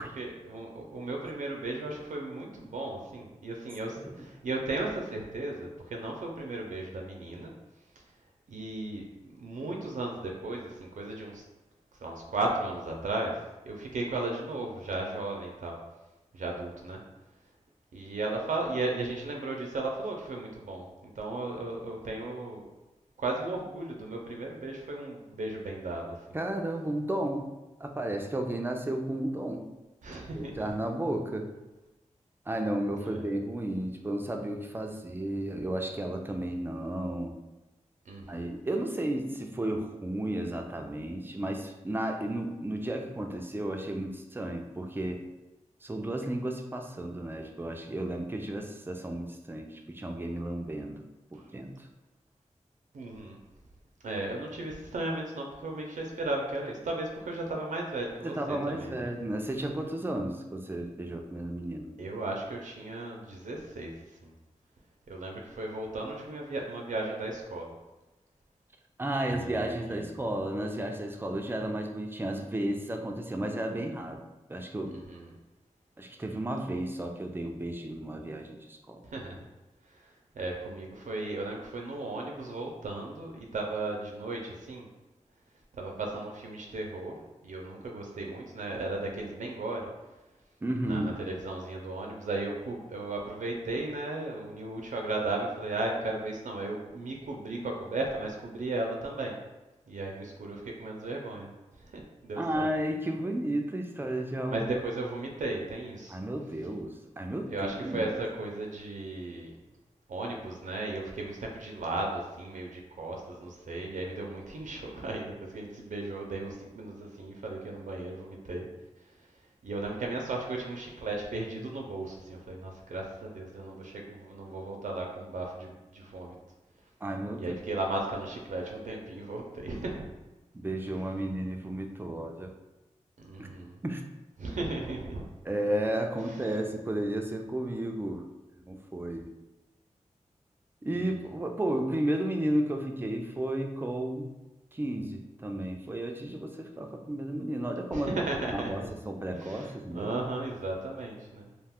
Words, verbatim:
Porque o, o meu primeiro beijo eu acho que foi muito bom, assim. E assim, eu, e eu tenho essa certeza, porque não foi o primeiro beijo da menina. E muitos anos depois, assim, coisa de uns, sei lá, uns quatro anos atrás, eu fiquei com ela de novo, já jovem e tal, já adulto, né? E ela fala, e a, e a gente lembrou disso, e ela falou que foi muito bom. Então eu, eu, eu tenho quase um orgulho do meu primeiro beijo, foi um beijo bem dado, assim. Caramba, um dom. Ah, parece que alguém nasceu com um dom. Beijar na boca. Ai não, o meu foi bem ruim. Tipo, eu não sabia o que fazer. Eu acho que ela também não. Uhum. Aí, eu não sei se foi ruim exatamente, mas na, no, no dia que aconteceu eu achei muito estranho, porque são duas línguas se passando, né? Tipo, eu acho, que- eu lembro que eu tive essa sensação muito estranha, que, tipo, tinha alguém me lambendo por dentro. Uhum. É, eu não tive esse estranhamento não, porque eu meio que já esperava que era isso. Talvez porque eu já estava mais velho que Você você tava mais também, né? velho, né? Você tinha quantos anos que você beijou a primeira menina? Eu acho que eu tinha dezesseis, assim. Eu lembro que foi voltando de uma, via- uma viagem da escola. Ah, e as viagens da escola. Nas viagens da escola eu já era mais bonitinho. Às vezes acontecia, mas era bem raro. Eu acho que eu, Uhum. acho que teve uma vez só que eu dei um beijinho numa viagem de escola. É, comigo foi. Eu lembro que foi no ônibus voltando e tava de noite assim. Tava passando um filme de terror e eu nunca gostei muito, né? Era daqueles bem gore na, na Uhum. televisãozinha do ônibus. Aí eu, cu- eu aproveitei, né? Uni o útil ao agradável e falei, ah, não quero ver isso não. Aí eu me cobri com a coberta, mas cobri ela também. E aí no escuro eu fiquei com menos vergonha. Deu certo. Ai, que bonita a história de Mas amor. depois eu vomitei, tem isso. Ai, meu Deus. Ai, meu Eu acho que foi essa Deus. coisa de ônibus, né? E eu fiquei muito tempo de lado, assim, meio de costas, não sei. E aí me deu muito enxoco. Aí depois que a gente se beijou, eu dei uns cinco minutos assim, falei que ia no banheiro, vomitei. E eu lembro que a minha sorte é que eu tinha um chiclete perdido no bolso, assim. Eu falei, nossa, graças a Deus, eu não vou, chegar, não vou voltar lá com um bafo de, de vômito. Ai, meu E aí Deus. fiquei lá mascando o chiclete um tempinho e voltei. Beijou uma menina e vomitou, olha. Uhum. É, acontece, poderia ser comigo. Não foi. E, pô, o primeiro menino que eu fiquei foi com quinze também. Foi antes de você ficar com a primeira menina. Olha como as nossas são precoces mesmo. Aham, exatamente, né?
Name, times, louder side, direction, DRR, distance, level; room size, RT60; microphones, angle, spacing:
voice 1, 0.0-7.5 8.5-11.4 12.0-13.4 13.6-15.8 16.3-17.0 17.9-22.7 23.2-26.2 30.0-30.7 33.0-33.3 38.1-38.5 51.3-51.4 52.9-53.4 54.0-59.1 62.0-63.9 64.2-64.3 65.1-67.7 69.3-70.1 74.9-75.4 79.0-79.4 79.9-84.9 85.8-89.9 90.8-99.4 99.9-102.7 104.5-106.2 107.5-109.5 110.1-118.7 119.2-119.3 119.6-126.4 127.4-130.1 133.2-133.8 134.4-135.2 136.3-136.5 147.9-148.7 149.3-151.5, right 2 dB, 85° right, 1 dB, 0.5 m, -35 dB
voice 2, 26.3-27.5 27.8-29.6 30.3-31.5 32.5-37.4 38.3-45.2 45.8-51.1 51.3-51.9 58.2-61.9 69.0-74.2 74.5-75.0 76.0-79.1 90.6-91.1 102.4-104.7 106.1-107.5 107.8-108.1 127.0-127.6 130.6-132.5 133.4-133.5 133.8-134.0 135.4-138.2 138.5-139.3 140.8-144.3 144.7-148.1 148.5-150.1, right 1 dB, 15° right, 3 dB, 0.3 m, -33 dB
2.4 x 2.3 x 3.4 m, 1.1 s
wide cardioid pair, 90°, 13 cm